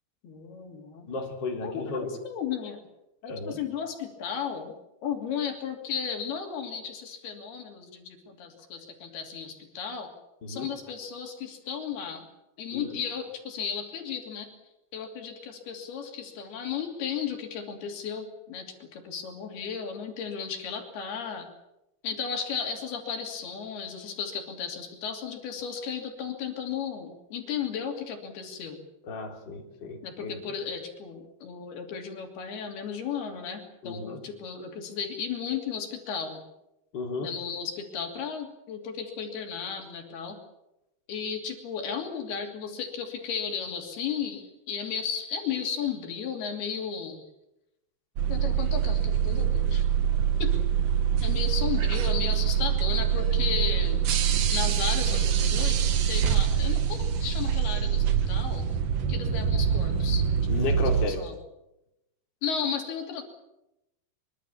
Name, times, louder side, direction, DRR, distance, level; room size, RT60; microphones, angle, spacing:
voice 1, 0.2-1.1 1.6-2.8 3.2-4.7 5.0-10.1 10.5-12.2 12.6-14.5 14.9-21.5 22.0-28.8 30.0-36.5 37.2-40.4 41.1-47.3 48.3-49.8 50.4-50.5 51.2-54.1 54.5-55.8 56.1-58.6 59.1-60.3 60.8-61.3 62.4-63.2, left 7 dB, 75° left, 3 dB, 4.8 m, -34 dB
voice 2, 1.1-2.1 3.3-3.6 10.4-10.7 12.7-12.9 29.0-30.4 33.8-34.2 36.9-37.3 60.5-61.2, left 3 dB, 30° left, 1 dB, 3.5 m, -33 dB
sound 1, 48.2-61.1, right 8 dB, 60° right, 1.7 m, -25 dB
23.5 x 23.5 x 7.2 m, 0.89 s
omnidirectional pair, 4.6 m